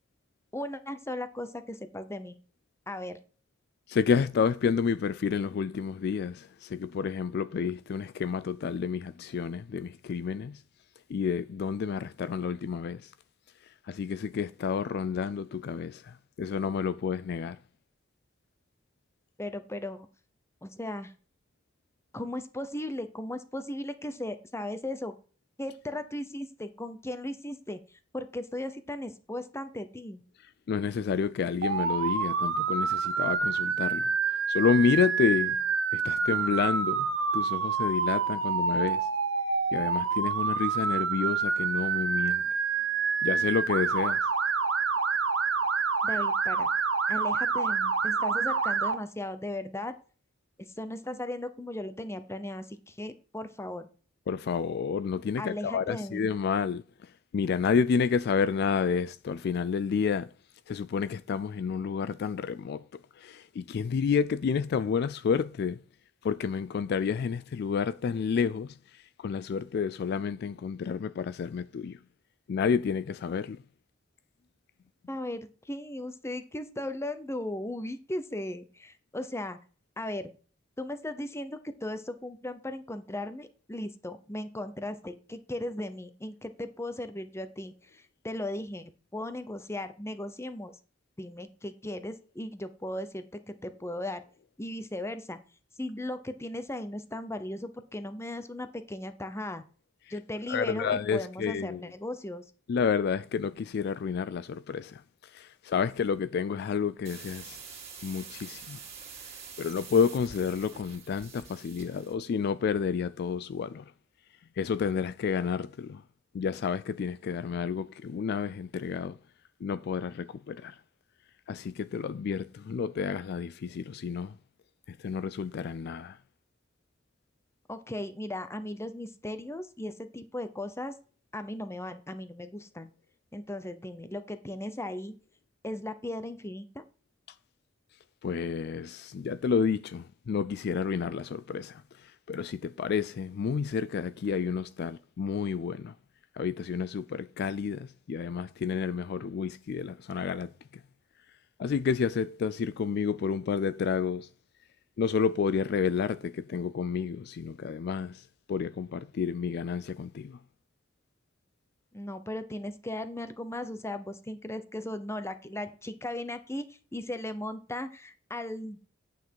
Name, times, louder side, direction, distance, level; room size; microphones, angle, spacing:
voice 1, 0.5-2.4 2.9-3.2 19.4-20.1 20.6-21.1 22.1-25.1 25.6-30.2 46.0-46.7 47.1-50.0 50.6-53.9 55.4-56.3 75.1-79.6 80.0-80.3 80.8-90.7 91.2-94.2 94.6-95.4 95.8-99.6 100.1-102.4 127.7-130.9 131.3-132.9 133.3-135.2 135.6-136.8 161.9-166.7 166.9-168.8, left 1 dB, 15° left, 0.8 m, -37 dB
voice 2, 3.9-10.6 11.1-13.1 13.9-17.6 30.7-34.1 34.5-35.6 35.9-39.1 39.7-42.4 43.2-44.2 54.3-56.8 57.3-60.3 60.7-62.8 63.2-65.8 66.2-68.8 69.2-72.0 72.5-73.6 100.5-101.8 102.7-105.0 105.3-107.6 108.0-108.8 109.6-113.9 114.6-116.0 116.3-119.2 119.6-120.7 121.5-124.3 124.9-126.2 138.2-145.9 146.4-150.5 151.6-154.3 155.0-158.2 158.5-160.4, left 6 dB, 55° left, 0.3 m, -30 dB
Motor vehicle (road) / Siren, 31.6-48.9, right 5 dB, 90° right, 0.9 m, -27 dB
sound 1, 107.0-112.2, right 6 dB, 35° right, 2.4 m, -46 dB
9.0 x 6.0 x 4.6 m
head